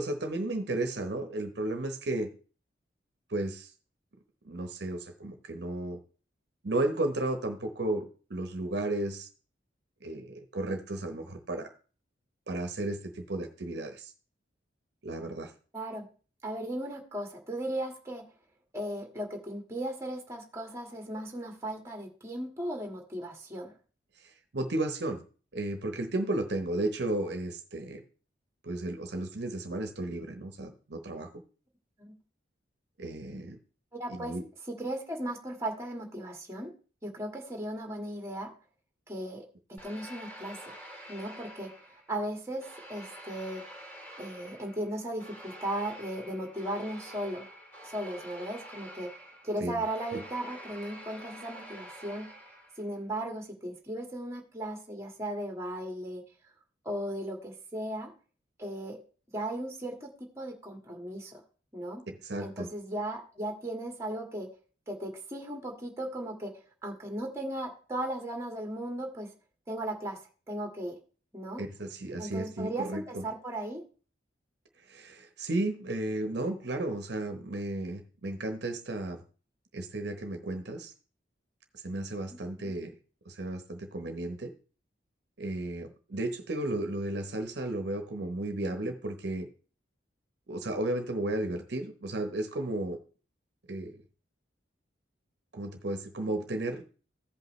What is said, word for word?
O sea, también me interesa, ¿no? El problema es que, pues, no sé, o sea, como que no no he encontrado tampoco los lugares, eh, correctos, a lo mejor, para para hacer este tipo de actividades, la verdad. Claro. A ver, dime una cosa, ¿tú dirías que, eh, lo que te impide hacer estas cosas es más una falta de tiempo o de motivación? Motivación, eh, porque el tiempo lo tengo. De hecho, este, pues, el o sea, los fines de semana estoy libre, ¿no? O sea, no trabajo. Ujú. Eh, Mira, pues, y si crees que es más por falta de motivación, yo creo que sería una buena idea que que tomes una clase, ¿no? Porque a veces, este, eh, entiendo esa dificultad de de motivarnos solo solos, ¿verdad? Es como que quieres sí, agarrar la sí. guitarra, pero no encuentras esa motivación. Sin embargo, si te inscribes en una clase, ya sea de baile o de lo que sea, eh, ya hay un cierto tipo de compromiso, ¿no? Exacto. Entonces ya ya tienes algo que que te exige un poquito como que, aunque no tenga todas las ganas del mundo, pues tengo la clase, tengo que ir, ¿no? Es así así es, Entonces, sí, ¿podrías correcto. empezar por ahí? Sí, eh, no, claro, o sea, me me encanta esta esta idea que me cuentas. Se me hace Ujú. bastante, o sea, bastante conveniente. Eh, de hecho, te digo, lo lo de la salsa lo veo como muy viable porque, o sea, obviamente me voy a divertir, o sea, es como, eh, ¿cómo te puedo decir? Como obtener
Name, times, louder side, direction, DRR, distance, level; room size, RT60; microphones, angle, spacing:
voice 1, 0.0-2.3 3.3-3.7 4.4-6.0 6.6-9.3 10.0-11.7 12.5-14.1 15.0-15.5 24.2-25.2 25.5-28.0 28.6-31.3 33.0-33.6 34.1-34.4 49.6-49.8 50.1-50.2 62.1-62.7 71.6-73.2 74.9-79.2 79.7-80.9 81.7-82.9 83.2-84.5 85.4-89.5 90.5-93.0 93.7-94.0 95.5-96.8, right 2 dB, 65° right, 5 dB, 1.0 m, -34 dB
voice 2, 15.7-16.0 16.4-18.2 18.7-23.7 32.0-32.1 34.0-34.3 34.7-36.7 37.0-38.5 39.1-39.4 39.8-40.7 41.1-41.7 42.1-43.6 44.2-47.5 47.8-49.1 49.4-52.3 52.8-56.2 56.8-58.1 58.6-59.0 59.3-61.4 61.7-62.0 62.4-64.5 64.9-66.5 66.8-69.3 69.7-70.2 70.5-71.0 71.3-71.6 72.2-73.8 82.6-82.7, right 1 dB, 15° right, 2 dB, 1.7 m, -36 dB
sound 1, 39.8-42.2 42.6-52.9, equal, 10° left, 2.4 m, -48 dB
15.0 x 5.5 x 3.2 m, 0.38 s
head